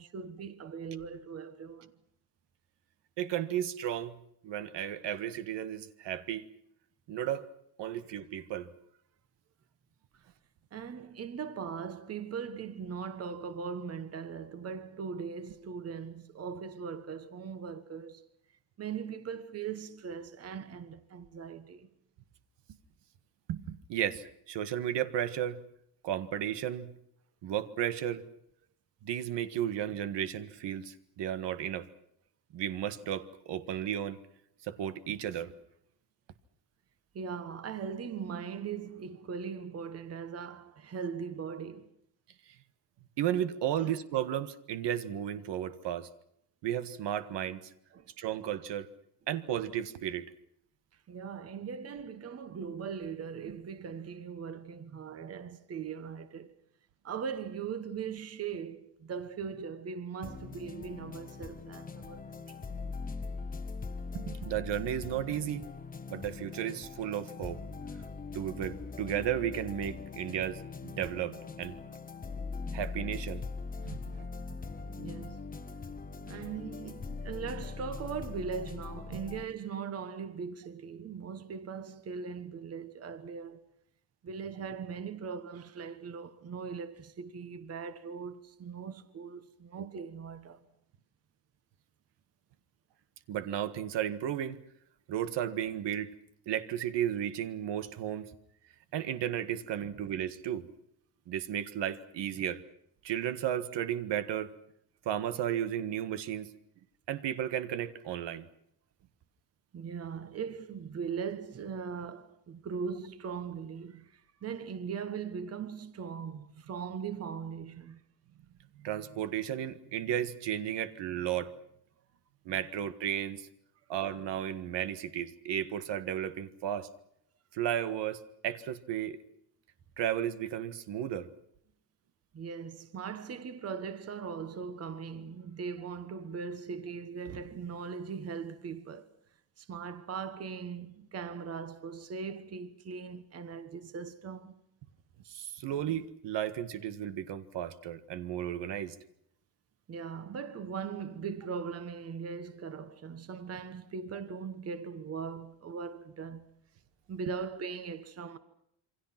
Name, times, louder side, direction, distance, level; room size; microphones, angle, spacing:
voice 1, 0.0-1.9 10.7-18.2 18.8-21.9 37.1-41.9 43.8-43.9 47.9-48.1 51.1-56.5 57.0-62.5 75.0-75.4 76.3-83.6 84.2-90.7 99.9-100.0 102.4-102.5 109.7-118.0 132.3-139.1 139.6-144.5 149.9-156.5 157.1-158.4, right 6 dB, 35° right, 1.3 m, -40 dB
voice 2, 3.2-4.2 4.4-6.5 7.1-7.5 7.8-8.7 23.5-25.6 26.0-26.9 27.4-28.2 29.0-31.9 32.5-34.2 34.6-35.5 43.2-46.1 46.6-47.6 48.2-48.9 49.3-50.3 53.5-53.6 64.2-65.6 66.1-67.6 68.3-71.8 72.7-73.4 73.8-74.3 79.1-79.2 93.3-94.6 95.1-96.1 96.5-98.3 98.9-100.7 101.3-102.6 103.0-104.5 105.1-106.5 107.1-108.5 118.8-121.5 122.5-123.5 123.9-126.9 127.5-129.2 130.0-131.3 145.3-149.0, right 10 dB, 80° right, 1.8 m, -34 dB
sound 1, 60.2-79.4, left 4 dB, 20° left, 1.1 m, -41 dB
28.0 x 24.5 x 6.0 m
cardioid pair, 175°, 42 cm